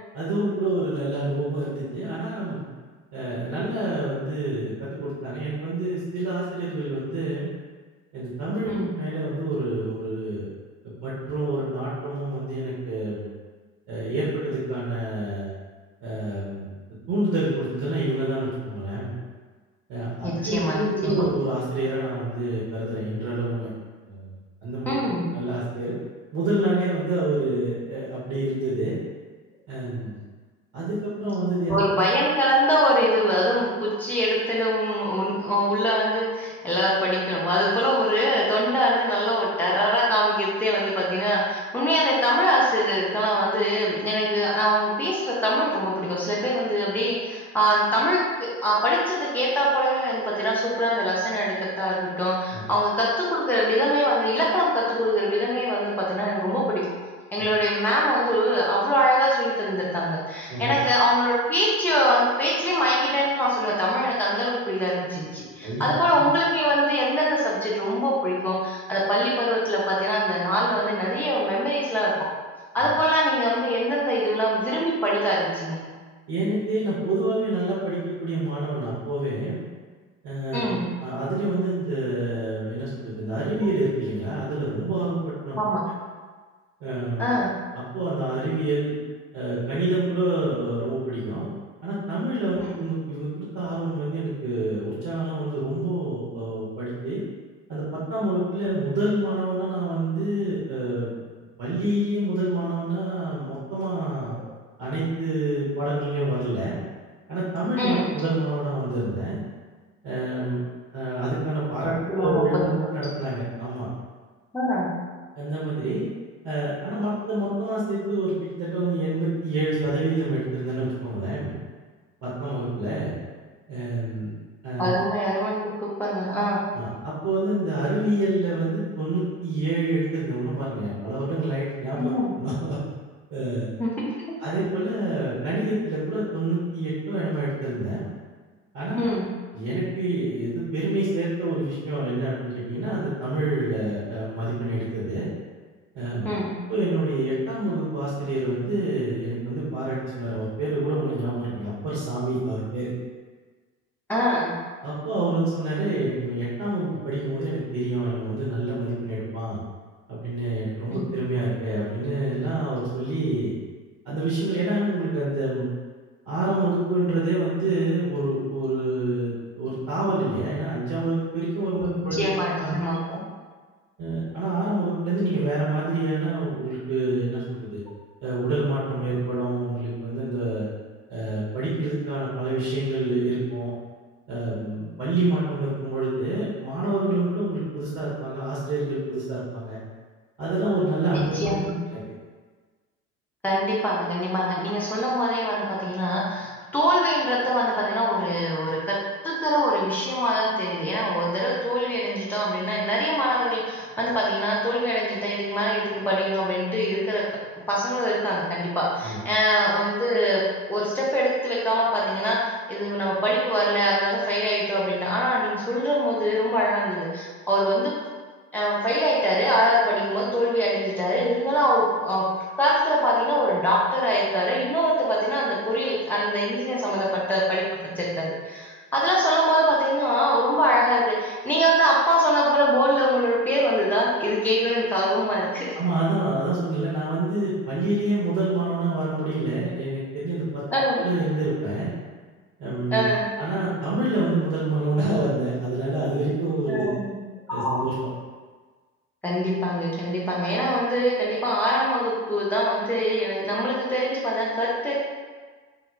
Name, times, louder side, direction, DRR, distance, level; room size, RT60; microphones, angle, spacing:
voice 1, 0.1-2.6 3.1-7.5 8.1-10.5 11.0-13.3 13.9-15.5 16.0-16.7 17.1-19.1 19.9-23.7 24.1-24.4 24.6-25.0 25.3-25.9 26.3-29.0 29.7-30.2 30.7-31.8 52.5-52.6 60.5-60.7 65.6-66.0 72.8-72.9 76.3-79.6 80.2-80.7 81.0-85.6 86.8-87.3 87.7-88.9 89.3-91.5 91.8-97.2 97.7-101.2 101.6-104.4 104.8-106.8 107.3-109.4 110.0-110.6 110.9-113.9 115.4-116.1 116.4-121.5 122.2-123.1 123.7-124.3 124.6-124.9 126.7-132.8 133.3-133.7 134.4-138.0 138.7-139.1 139.5-145.3 145.9-146.3 146.7-152.9 154.8-159.6 160.1-163.5 164.0-165.7 166.3-172.3 172.6-172.8 173.1-173.2 174.0-177.8 178.2-180.7 181.1-183.7 184.3-189.8 190.4-191.5 191.9-192.0 209.0-209.2 235.7-240.6 241.0-241.9 242.6-243.0 243.4-246.9 247.5-248.1, right 2 dB, 45° right, -8 dB, 0.8 m, -27 dB
voice 2, 20.2-21.2 24.9-25.2 31.7-56.8 57.3-72.1 72.7-75.8 80.5-80.9 83.6-83.7 85.6-85.8 87.2-87.5 92.6-92.8 107.8-108.1 111.8-112.9 114.5-114.9 124.8-126.6 132.0-132.3 133.8-134.4 139.0-139.3 146.2-146.5 154.1-154.5 160.9-161.1 171.8-173.0 191.1-191.8 193.4-199.0 199.2-207.2 207.7-210.4 210.7-212.4 212.7-217.9 218.5-222.3 222.6-235.8 240.7-241.0 242.9-243.3 246.7-247.2 247.5-247.8 249.2-255.0, equal, 5° left, -5 dB, 0.4 m, -23 dB
2.1 x 2.1 x 3.0 m, 1.4 s
figure-of-eight pair, 65°, 40 cm